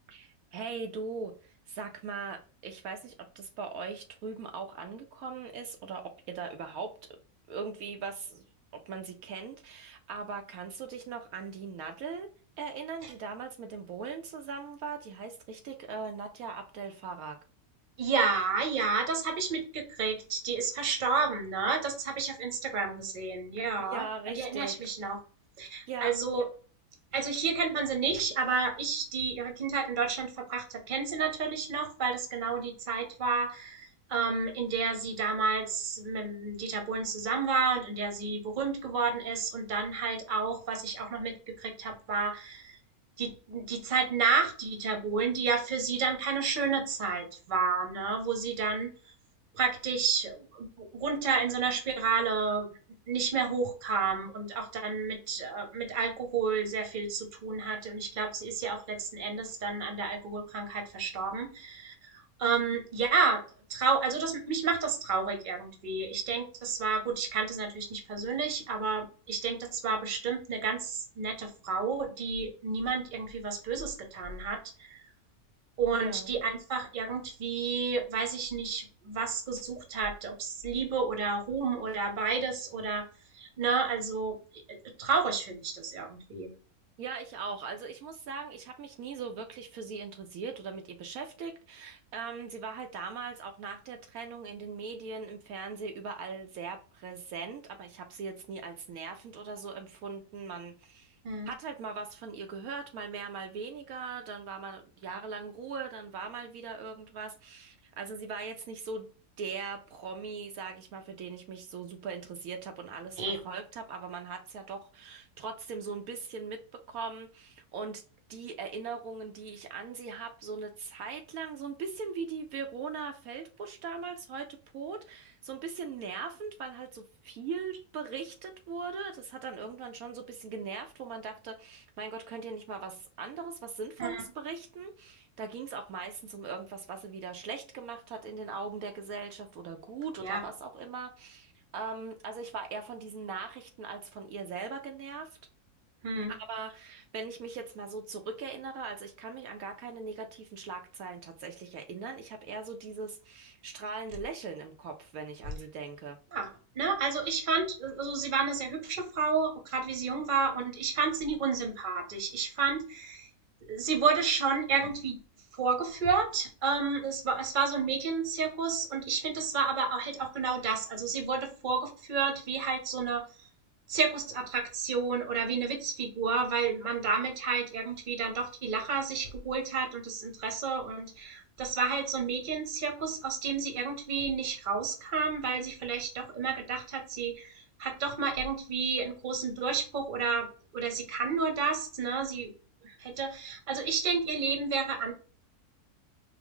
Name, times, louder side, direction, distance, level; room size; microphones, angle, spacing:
voice 1, 0.1-6.9 7.5-8.5 8.9-12.3 12.6-17.4 23.8-24.7 25.9-26.1 75.9-76.3 87.0-101.2 101.5-109.1 109.4-116.6 116.9-118.0 118.3-124.5 124.7-145.4 146.5-156.2, right 5 dB, 75° right, 1.0 m, -40 dB
voice 2, 18.0-25.2 25.6-26.4 27.1-42.8 43.2-49.1 49.5-52.7 53.1-63.4 63.7-75.0 75.8-83.1 83.3-84.4 84.7-86.5 101.2-101.5 113.2-113.4 134.0-134.2 140.2-140.4 146.0-146.3 156.3-156.5 156.7-163.3 163.7-165.2 165.5-173.5 173.9-192.5 192.8-195.1, right 5 dB, 40° right, 0.9 m, -31 dB
4.6 x 2.0 x 3.5 m
omnidirectional pair, 1.6 m